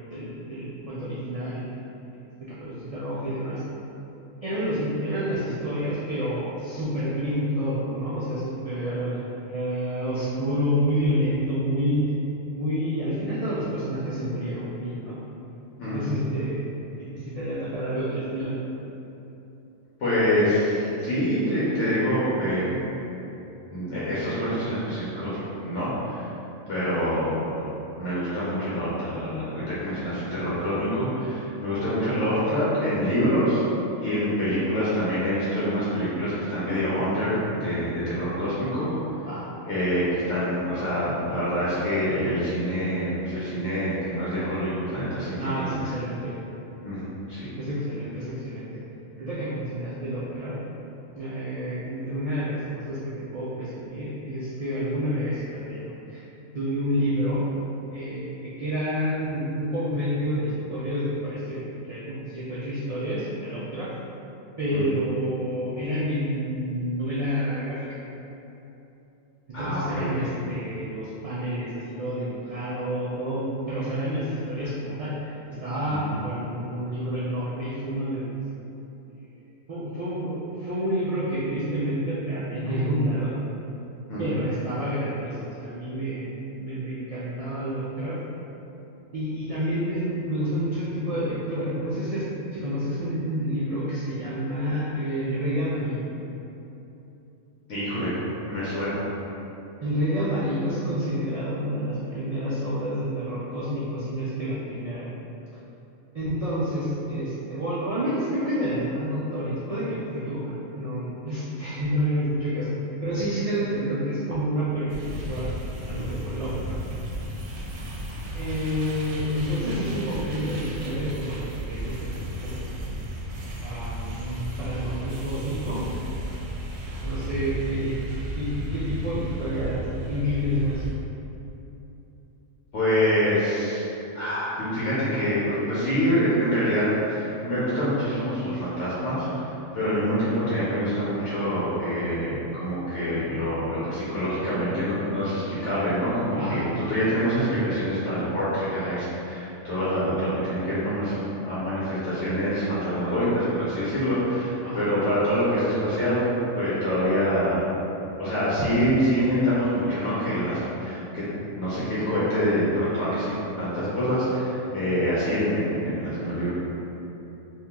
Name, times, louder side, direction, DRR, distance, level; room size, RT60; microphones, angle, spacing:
voice 1, 0.1-1.6 2.6-3.6 4.4-9.2 9.5-12.1 12.5-15.2 15.9-16.6 17.0-18.5 39.3-39.5 45.3-46.4 47.6-48.7 49.2-50.6 51.1-53.0 53.3-56.2 56.5-57.5 57.9-63.9 64.6-68.0 69.6-75.3 75.6-78.4 79.3-79.4 79.7-83.3 84.2-88.2 89.1-92.2 92.5-96.1 99.8-105.1 106.1-112.7 113.0-115.5 115.9-116.5 118.3-122.7 123.6-125.8 127.0-128.0 128.3-130.8 146.3-146.7 154.6-154.8, equal, 65° right, -9 dB, 0.3 m, -29 dB
voice 2, 20.0-22.9 23.7-26.3 26.7-27.6 28.0-33.6 34.0-38.9 39.7-45.6 46.8-47.5 64.7-64.8 69.5-70.1 75.9-76.1 84.1-84.3 97.7-98.2 98.5-99.0 132.7-133.9 134.1-156.2 156.6-157.7 158.2-161.2 161.6-166.5, equal, 75° left, -10 dB, 1.1 m, -26 dB
sound 1, 114.9-130.9, right 1 dB, 85° right, 1.0 m, -34 dB
2.8 x 2.7 x 3.5 m, 2.9 s
omnidirectional pair, 1.3 m